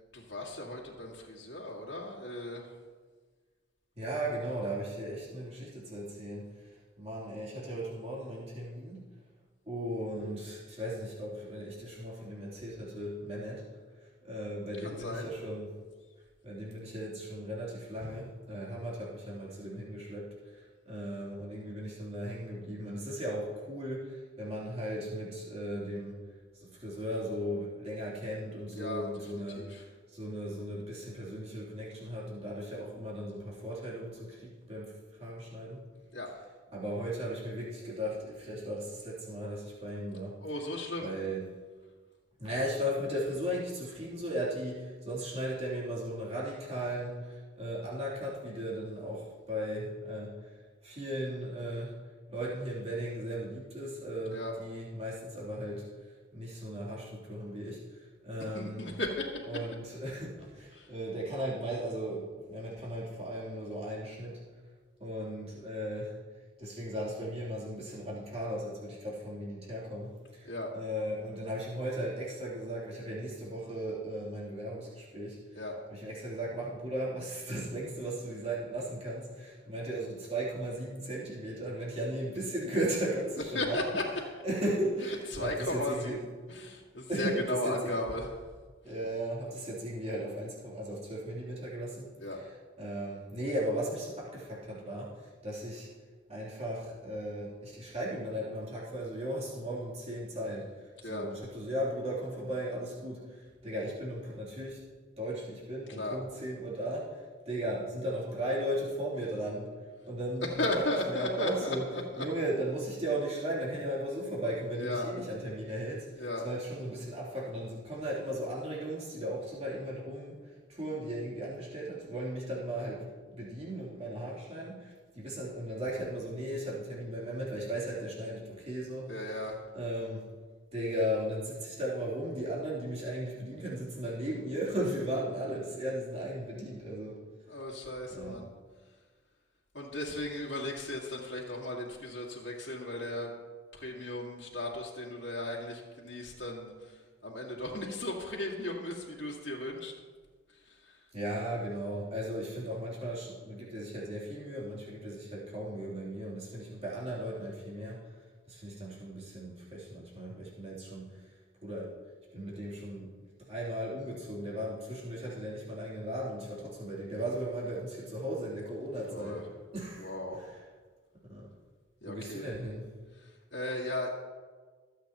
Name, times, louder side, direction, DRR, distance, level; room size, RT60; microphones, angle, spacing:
voice 1, 0.0-2.6 14.8-15.3 28.8-29.1 29.3-29.8 36.1-36.3 40.4-41.1 54.3-54.5 58.5-59.5 60.7-60.9 70.5-70.7 75.6-75.8 83.5-84.0 85.3-86.1 86.6-88.3 92.2-92.4 101.0-101.3 106.0-106.2 110.6-112.2 114.8-115.1 116.2-116.5 129.1-129.5 137.5-138.5 139.7-143.3 143.8-146.7 147.2-149.9 169.1-169.4 170.0-170.4 172.0-172.5 173.5-174.1, left 1 dB, 70° left, -3 dB, 1.9 m, -36 dB
voice 2, 4.0-6.5 7.0-9.0 9.7-13.6 14.2-15.7 16.4-20.2 20.5-26.2 26.6-29.8 30.1-34.9 35.2-35.8 36.7-40.4 41.0-41.5 42.4-50.3 50.8-51.9 52.3-55.8 56.3-57.8 58.2-58.9 59.4-64.4 65.0-66.1 66.6-75.4 75.9-84.0 84.4-86.2 87.1-88.0 88.8-92.5 92.8-95.1 95.4-95.9 96.3-100.7 101.0-104.8 105.2-107.2 107.5-109.7 110.0-111.8 112.1-120.4 120.7-129.4 129.7-130.2 130.7-137.2 138.1-138.5 151.1-158.0 158.5-161.1 161.6-161.9 162.3-163.1 163.4-169.4 169.7-170.6 171.2-171.5 172.0-172.8, right 1 dB, 35° right, -6 dB, 3.3 m, -36 dB
24.5 x 8.3 x 3.0 m, 1.5 s
head